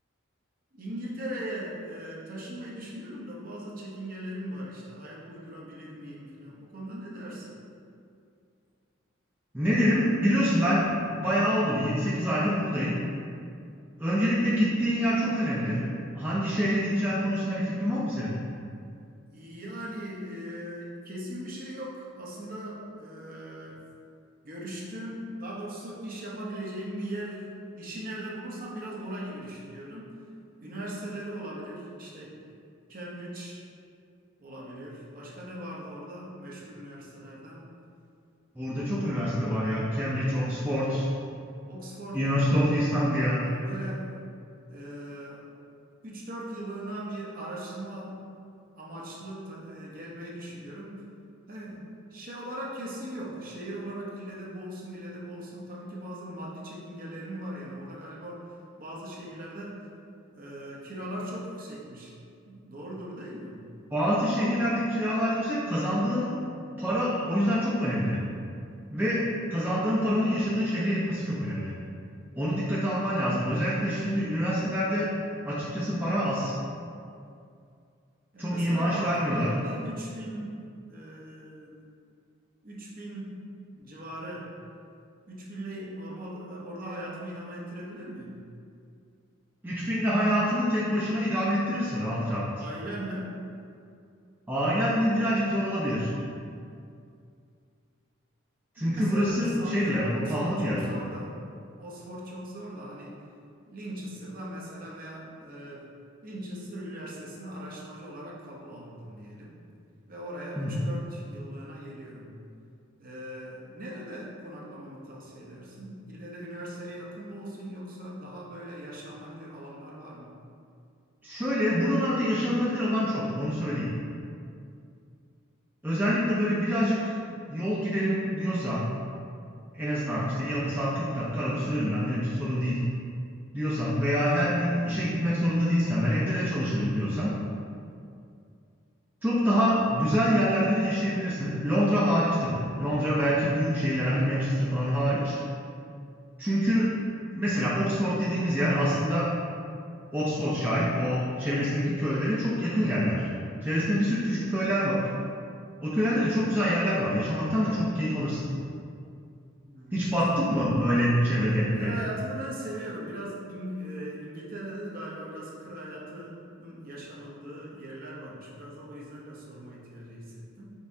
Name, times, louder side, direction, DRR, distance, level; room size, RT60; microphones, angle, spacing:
voice 1, 0.7-7.6 19.3-23.8 24.4-27.5 27.7-30.1 30.6-32.4 32.9-33.6 34.4-37.6 41.6-42.9 43.4-44.2 44.7-45.4 46.0-48.2 48.7-51.0 51.5-58.4 58.8-59.9 60.3-62.1 62.4-63.6 78.3-81.8 82.6-83.4 83.8-84.5 85.3-88.4 92.6-93.3 98.8-101.3 101.8-103.2 103.7-105.9 106.2-109.5 110.1-112.3 113.0-120.3 159.6-160.1 161.4-170.7, right 1 dB, 40° right, -5 dB, 0.8 m, -39 dB
voice 2, 9.5-12.9 14.0-15.8 16.1-18.3 38.6-41.1 42.1-43.4 63.9-66.4 66.8-68.2 68.9-69.2 69.5-71.7 72.3-75.1 75.4-76.5 78.4-79.5 89.6-92.5 94.5-96.1 98.8-100.8 110.6-110.9 121.2-123.9 125.8-127.1 127.5-128.9 129.7-132.8 133.5-137.3 139.2-145.4 146.4-146.9 147.3-149.3 150.1-153.3 153.6-155.0 155.8-158.4 159.9-161.9, equal, 10° right, -8 dB, 0.5 m, -26 dB
5.4 x 3.6 x 2.7 m, 2.4 s
head